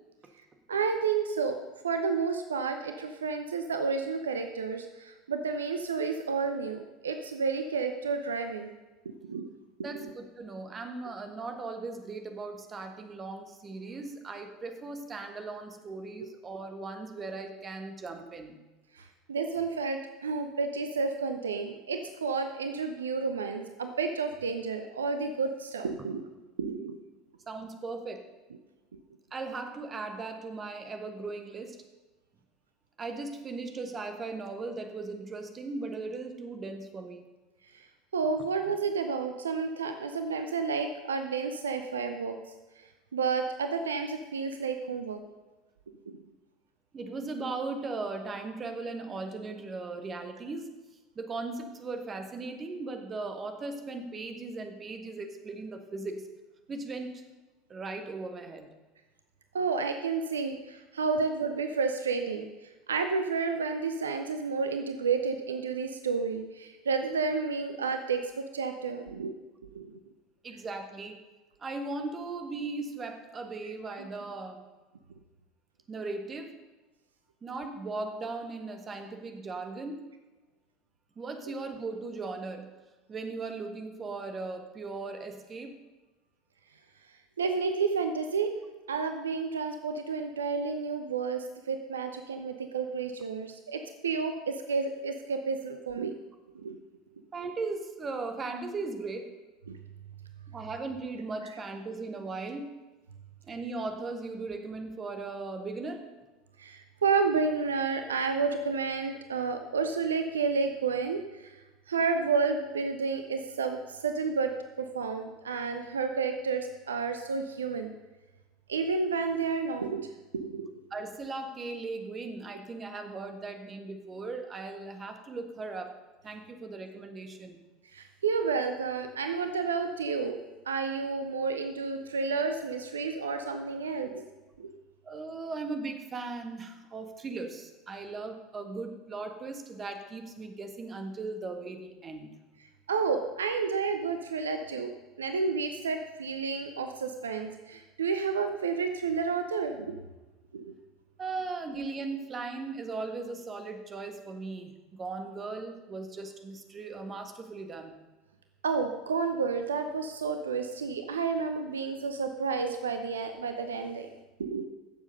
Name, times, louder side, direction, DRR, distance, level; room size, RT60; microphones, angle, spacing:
voice 1, 0.7-1.6 1.8-8.7 9.0-9.5 10.0-10.1 18.9-26.2 26.6-27.0 37.7-37.9 38.1-42.4 42.8-45.2 46.1-46.2 59.5-62.5 62.9-69.3 69.7-69.9 87.4-88.5 88.9-96.1 96.5-96.8 99.7-99.8 106.6-111.6 111.9-114.5 114.8-117.9 118.7-120.1 120.3-120.7 127.9-130.4 130.7-134.2 134.6-134.7 142.9-144.9 145.2-150.0 150.5-150.7 158.6-164.1 164.4-164.6, right 5 dB, 75° right, 7 dB, 0.7 m, -31 dB
voice 2, 9.8-18.6 27.5-28.2 29.3-31.8 33.0-37.3 46.9-50.7 51.1-56.3 56.7-57.3 57.7-58.7 70.4-71.2 71.6-74.7 75.9-76.6 77.4-80.1 81.1-82.7 83.1-85.8 97.3-99.3 100.5-102.7 103.4-106.1 120.9-126.0 126.2-127.6 135.0-142.3 151.2-158.0, right 3 dB, 25° right, 6 dB, 1.6 m, -38 dB
16.0 x 7.3 x 5.3 m, 1.2 s
figure-of-eight pair, 75°, 0 cm